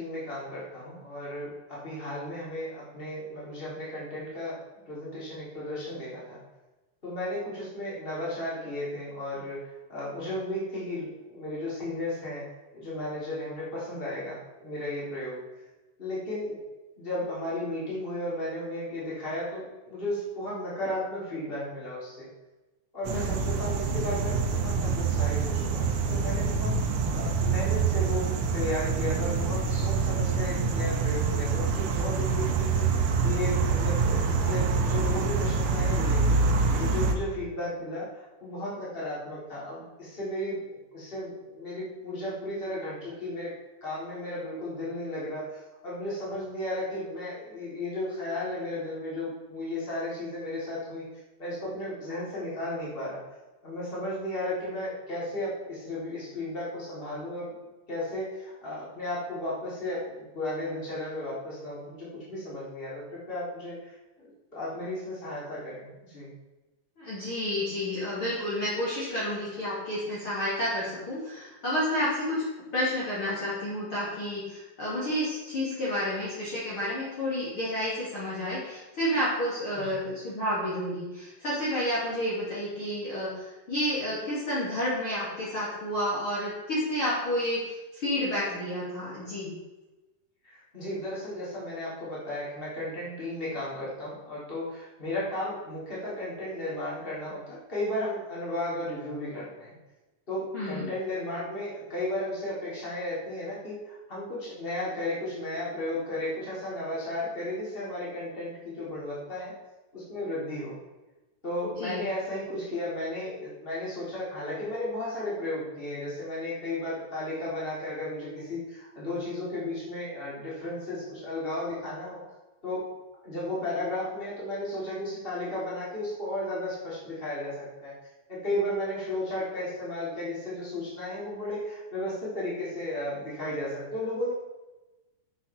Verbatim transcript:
में काम करता हूँ और अभी हाल में हमें अपने म मुझे अपने कंटेंट का प्रेज़ेंटेशन एक प्रदर्शन देना था। तो मैंने कुछ उसमें नवाचार किए थे और अ, मुझे उम्मीद थी कि मेरे जो सीनियर्स हैं, जो मैनेजर हैं, उन्हें पसंद आएगा मेरा ये प्रयोग। लेकिन जब हमारी मीटिंग हुई और मैंने उन्हें ये दिखाया तो मुझे उस बहुत नकारात्मक फ़ीडबैक मिला उससे। और मैं सच बताऊँ उसके बाद मैं बहुत हतोत्साहित हो चुका हूँ। मतलब मैंने बहुत अ, मेहनत से वो तैयार किया था और बहुत सोच-समझ का एक नया प्रयोग किया था। मुझे बहुत उम्मीद थी कि ये मतलब इससे मुझे वो जो प्रशंसाएँ मिलेंगी, ये जो मुझे फ़ीडबैक मिला वो बहुत नकारात्मक था। अब इससे मेरी इससे मेरी ऊर्जा पूरी तरह घट चुकी, मेरे काम में मेरा बिल्कुल दिल नहीं लग रहा और मुझे समझ नहीं आ रहा कि मैं ये ये जो ख़्याल है मेरे दिल में जो वो ये सारी चीज़ें मेरे साथ हुई, मैं इसको अपने ज़हन से निकाल नहीं पा रहा। अब मैं समझ नहीं आ रहा कि मैं कैसे अब इस रिव्यू इस फ़ीडबैक को सँभालूँ और कैसे अ, अपने आप को वापस से पुराने दिनचर्या में वापस लाऊँ? मुझे कुछ भी समझ नहीं आ रहा। कृपया आप मुझे अ, आप मेरी इसमें सहायता करें। जी। जी, जी। अ, बिल्कुल, मैं कोशिश करूँगी कि आपकी इसमें सहायता कर सकूँ। अ, बस मैं आपसे कुछ प्रश्न करना चाहती हूँ ताकि अ, मुझे इस चीज़ के बारे में, इस विषय के बारे में थोड़ी गहराई से समझ आए, फिर मैं आपको स जी। अ, सुझाव भी दूँगी। सबसे पहले आप मुझे ये बताइए कि अ, ये अ, किस संदर्भ में आपके साथ हुआ और किसने आपको ये फ़ीडबैक दिया था? जी। जी, दरअसल जैसा मैंने आपको बताया कि मैं कंटेंट टीम में काम करता हूँ और तो मेरा काम मुख्यतः कंटेंट निर्माण करना होता है। कई बार हम अनुवाद और रिव्यू भी करते हैं। तो हुँ। कंटेंट निर्माण में कई बार हमसे अपेक्षाएँ रहती हैं ना कि हम कुछ नया करें, कुछ नया प्रयोग करें, कुछ ऐसा नवाचार करें जिससे हमारी कंटेंट की जो गुणवत्ता है, उसमें वृद्धि हो। तो जी। मैंने ऐसा ही कुछ किया, मैंने अ, मैंने सोचा हालाँकि मैंने बहुत सारे प्रयोग किए हैं, जैसे मैंने कई बार तालिका बनाकर अगर मुझे किसी दो चीज़ों के बीच में अ, डिफरेंसेस कुछ अलगाव दिखाना हो, तो जब वो पैराग्राफ में है तो मैंने सोचा कि उसे तालिका बना के उसको और ज़्यादा स्पष्ट दिखाया जा सकता है। या कई बार मैंने फ्लो चार्ट का इस्तेमाल किया जिससे जो सूचनाएँ हैं वो बड़े व्यवस्थित तरीके से अ, दिखाई जा सकती है। लोगों ने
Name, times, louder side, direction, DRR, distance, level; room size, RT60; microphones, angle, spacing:
voice 1, 0.0-4.6 4.9-6.4 7.0-9.6 9.9-12.4 12.7-15.4 16.0-16.6 17.0-22.3 22.9-26.7 27.1-32.9 33.2-36.3 36.7-43.5 43.8-51.0 51.4-53.2 53.6-57.5 57.9-66.3 79.8-80.0 90.4-99.8 100.3-109.5 109.9-110.8 111.4-122.2 122.6-122.8 123.2-127.9 128.3-134.3, left 1 dB, 15° left, -7 dB, 3.7 m, -34 dB
sound 1, 23.0-37.2, right 4 dB, 75° right, 1.3 m, -26 dB
voice 2, 67.0-72.4 72.7-89.5 100.5-100.9 111.8-112.0, left 1 dB, 40° left, -9 dB, 3.4 m, -30 dB
8.3 x 7.9 x 5.8 m, 1.1 s
omnidirectional pair, 4.0 m